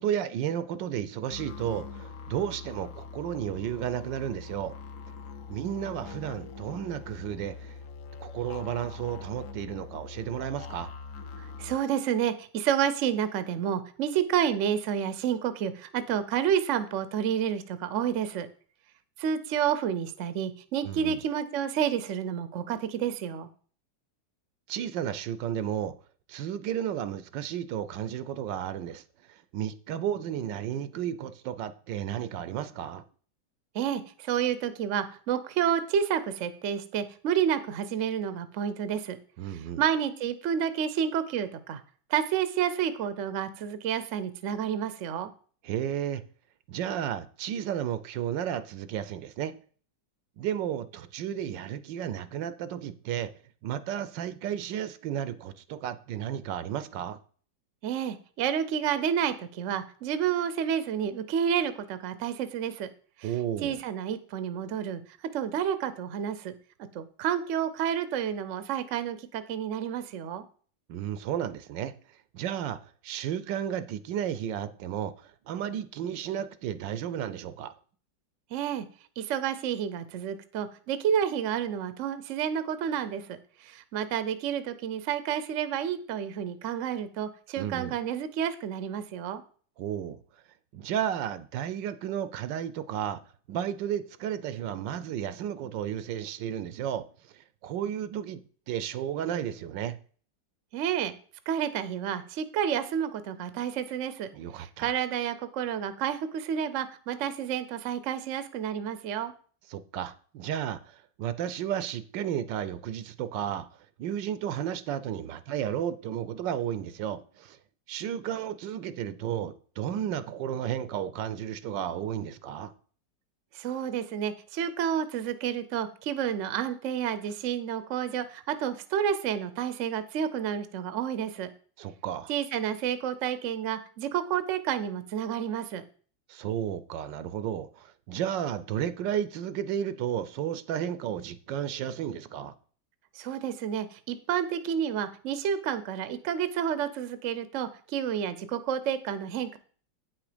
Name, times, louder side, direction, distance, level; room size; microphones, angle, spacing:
voice 1, 0.0-4.8 5.5-7.8 8.2-10.9 20.8-21.2 24.7-25.9 26.3-29.0 29.5-33.0 39.4-39.8 45.6-46.2 46.7-49.6 50.4-53.3 53.6-57.2 63.2-63.8 70.9-71.9 72.3-72.8 73.0-77.7 87.6-87.9 89.8-90.2 90.7-93.2 93.5-97.1 97.6-98.4 98.7-100.0 104.3-104.9 109.7-113.7 114.0-117.6 117.9-122.7 131.8-132.3 136.3-142.5, right 10 dB, 80° right, 1.3 m, -33 dB
sound 1, 1.3-11.8, left 5 dB, 55° left, 1.0 m, -43 dB
voice 2, 11.4-18.5 19.2-23.5 33.7-39.2 39.8-41.8 42.1-45.3 57.8-62.9 63.2-63.3 63.6-65.0 65.3-66.5 66.9-70.4 78.5-78.8 79.2-89.4 100.7-101.1 101.5-104.3 104.5-109.3 123.5-131.5 132.3-135.8 143.1-149.6, right 9 dB, 55° right, 0.9 m, -30 dB
8.7 x 6.1 x 5.0 m
omnidirectional pair, 1.9 m